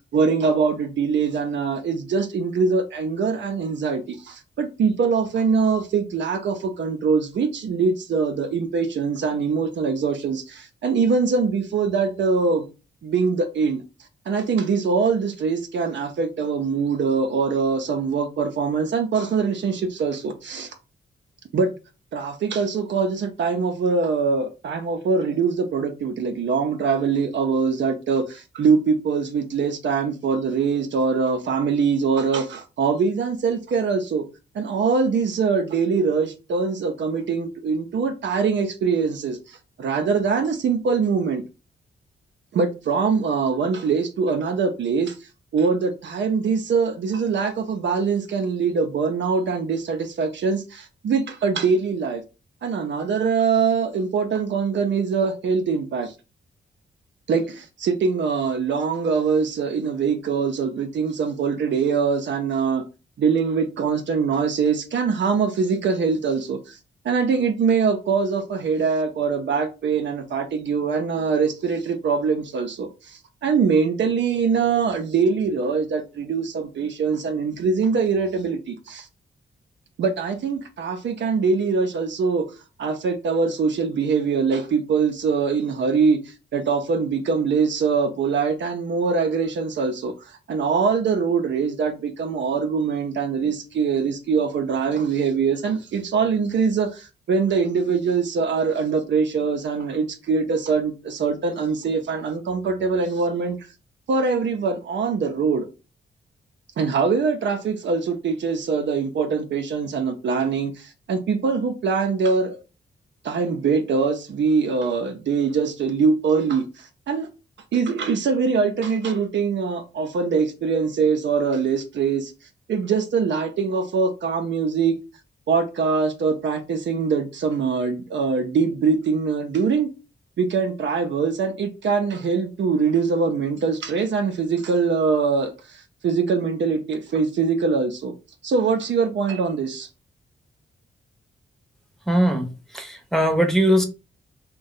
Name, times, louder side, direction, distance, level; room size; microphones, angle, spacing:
voice 1, 0.1-12.7 13.0-13.8 14.3-20.7 21.5-21.7 22.1-34.2 34.5-41.4 42.5-45.2 45.5-52.2 52.6-56.1 57.3-62.8 63.2-66.8 67.0-79.1 80.0-82.5 82.8-103.6 104.1-105.7 106.8-112.6 113.2-117.3 117.7-122.3 122.7-125.0 125.5-129.9 130.4-138.1 138.4-139.9, right 5 dB, 65° right, 0.6 m, -23 dB
voice 2, 142.1-143.8, equal, ahead, 0.8 m, -20 dB
2.5 x 2.2 x 3.9 m
supercardioid pair, 45°, 20 cm